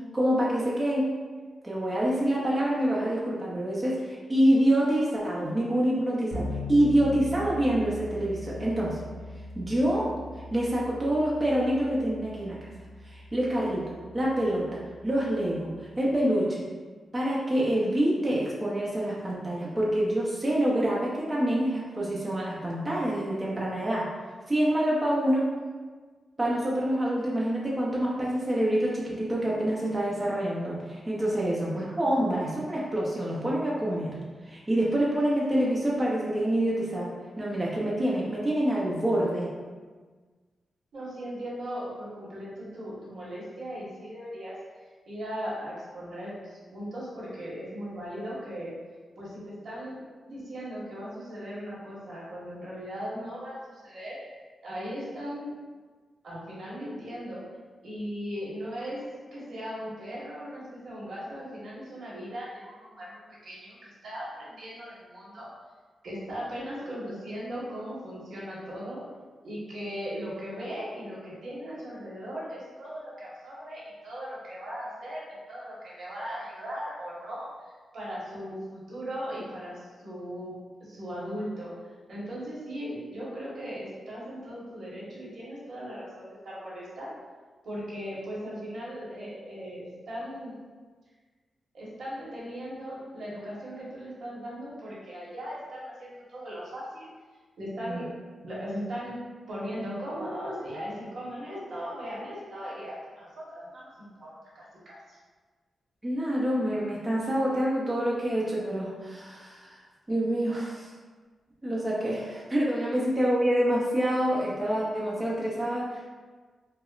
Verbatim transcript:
Como para que se queden. Te voy a decir la palabra y me vas a disculpar, pero eso es idiotizados, ningún hipnotizado. Idiotizados viendo ese televisor. Entonces, yo le saco todos los perolitos que tienen aquí en la casa. El carrito, la pelota, los legos, el peluche, para que evite exponerse a las pantallas, porque yo sé lo grave que también es la exposición a las pantallas desde temprana edad. Si es malo para uno, para nosotros los adultos, imagínate cuánto más para ese cerebrito chiquitito que apenas se está desarrollando. Entonces eso, pues bomba, eso es una explosión, los ponen a comer. Y después le ponen el televisor para que se queden idiotizados. No, mira, es que me tienen, me tienen al borde. No, sí entiendo por completo tu, tu molestia y sí deberías ir a, a exponer tus puntos porque es muy válido que, pues si te están diciendo que va a suceder una cosa cuando en realidad no va a suceder, ahí están al final mintiendo. Y no es que sea un perro, no es que sea un gato, al final es una vida de un humano pequeño que está aprendiendo del mundo, que está apenas conociendo cómo funciona todo y que lo que ve y lo que tiene a su alrededor es todo lo que absorbe y todo lo que va a hacer y todo lo que le va a ayudar o no para su futuro y para su, su adulto. Entonces sí, yo creo que estás en todo tu derecho y tienes toda la razón de estar molesta, porque pues al final eh, eh, están, están deteniendo la educación que tú le estás dando porque allá están haciendo todo lo fácil, le están, le- se están poniendo cómodos y ahí sí coman esto, vean esto y a nosotros no nos importa, casi casi. Claro, me, me están saboteando todo lo que he hecho, pero Dios mío, lo saqué. Perdóname si te agobié demasiado, estaba demasiado estresada.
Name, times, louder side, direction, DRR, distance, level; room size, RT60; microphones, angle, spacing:
voice 1, 0.1-1.1 1.6-9.0 9.6-10.1 10.5-12.6 13.1-15.7 16.0-16.6 17.1-24.1 24.5-25.5 26.4-34.1 34.5-39.5 97.8-98.0 106.0-109.7 110.1-110.9 111.6-116.0, right 1 dB, 20° right, -6 dB, 0.6 m, -26 dB
Bass guitar, 6.3-16.0, left 2 dB, 55° right, 0.8 m, -41 dB
voice 2, 40.9-44.5 45.1-48.7 49.2-50.0 50.3-54.2 54.6-55.5 56.2-57.4 57.8-59.0 59.3-65.5 66.0-69.0 69.4-75.2 75.5-80.5 80.8-81.7 82.1-87.1 87.6-90.5 91.7-97.1 97.6-98.1 98.4-99.2 99.5-105.2 112.7-112.9, equal, 75° right, -7 dB, 1.2 m, -38 dB
4.8 x 2.0 x 2.4 m, 1.4 s
wide cardioid pair, 105°, 0 cm